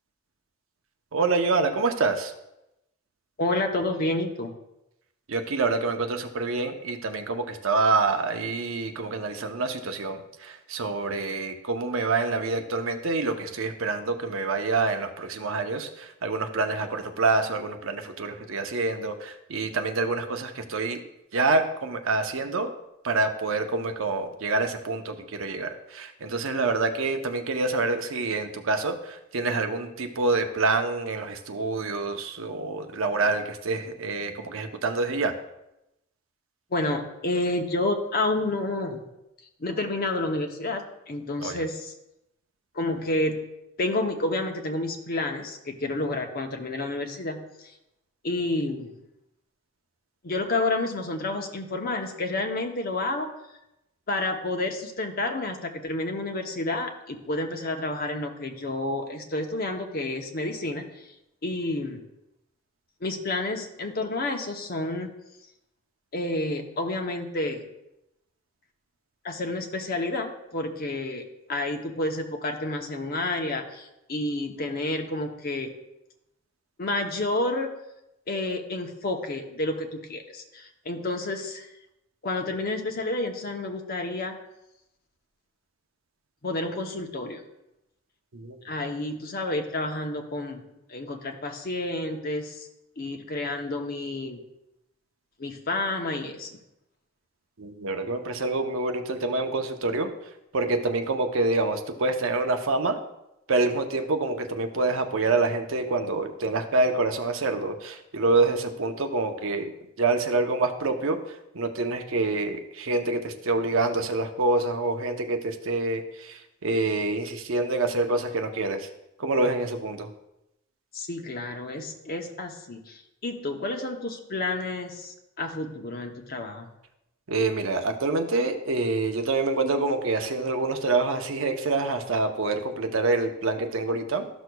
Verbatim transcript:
Hola, Joana, ¿cómo estás? Hola, ¿todo bien? ¿Y tú? Yo aquí la verdad que me encuentro súper bien y también como que estaba ahí como que analizando una situación sobre cómo me va en la vida actualmente y lo que estoy esperando que me vaya en los próximos años, algunos planes a corto plazo, algunos planes futuros que estoy haciendo y también de algunas cosas que estoy ya como haciendo para poder como, como llegar a ese punto que quiero llegar. Entonces la verdad que también quería saber si en tu caso ¿tienes algún tipo de plan en los estudios o laboral que estés eh, como que ejecutando desde ya? Bueno, eh, yo aún no, no he terminado la universidad, Oye, entonces como que tengo mi, obviamente tengo mis planes que quiero lograr cuando termine la universidad y yo lo que hago ahora mismo son trabajos informales que realmente lo hago para poder sustentarme hasta que termine mi universidad y pueda empezar a trabajar en lo que yo estoy estudiando, que es medicina. Y mis planes en torno a eso son, eh, obviamente, hacer una especialidad, porque ahí tú puedes enfocarte más en un área y tener como que mayor eh, enfoque de lo que tú quieres. Entonces, cuando termine mi especialidad, y entonces a mí me gustaría poner un consultorio. Ahí, tú sabes, ir trabajando con encontrar pacientes, ir creando mi, mi fama y eso. la verdad que me parece algo muy bonito el tema de un consultorio, porque también como que, digamos, tú puedes tener una fama, pero al mismo tiempo como que también puedes apoyar a la gente cuando tengas cada el corazón a hacerlo. Y luego desde ese punto como que ya al ser algo más propio, no tienes que gente que te esté obligando a hacer las cosas o gente que te esté eh, insistiendo en hacer cosas que no quieres. ¿Cómo lo ves en ese punto? Sí, claro, es, es así. ¿Y tú, cuáles son tus planes a futuro en tu trabajo? Eh, mira, actualmente eh, yo también me encuentro como que haciendo algunos trabajos así extras hasta poder completar el plan que tengo ahorita.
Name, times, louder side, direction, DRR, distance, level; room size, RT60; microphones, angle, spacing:
voice 1, 1.1-2.3 5.3-21.0 21.3-22.7 23.0-35.3 41.4-41.6 88.3-88.6 97.6-100.1 100.5-103.0 103.5-109.7 110.0-111.2 111.5-118.9 119.2-120.1 127.3-134.3, right 3 dB, 85° right, 6 dB, 0.7 m, -26 dB
voice 2, 3.4-4.6 36.7-39.0 39.6-41.9 42.7-43.4 43.8-47.4 48.2-48.9 50.2-53.3 54.1-61.1 61.4-62.0 63.0-65.1 66.1-67.6 69.2-75.7 76.8-77.7 78.3-81.7 82.2-84.4 86.4-87.4 88.6-90.6 90.9-92.7 93.0-94.4 95.4-96.6 120.9-126.7, left 2 dB, 50° left, 4 dB, 0.8 m, -30 dB
13.0 x 6.2 x 2.3 m, 0.89 s
head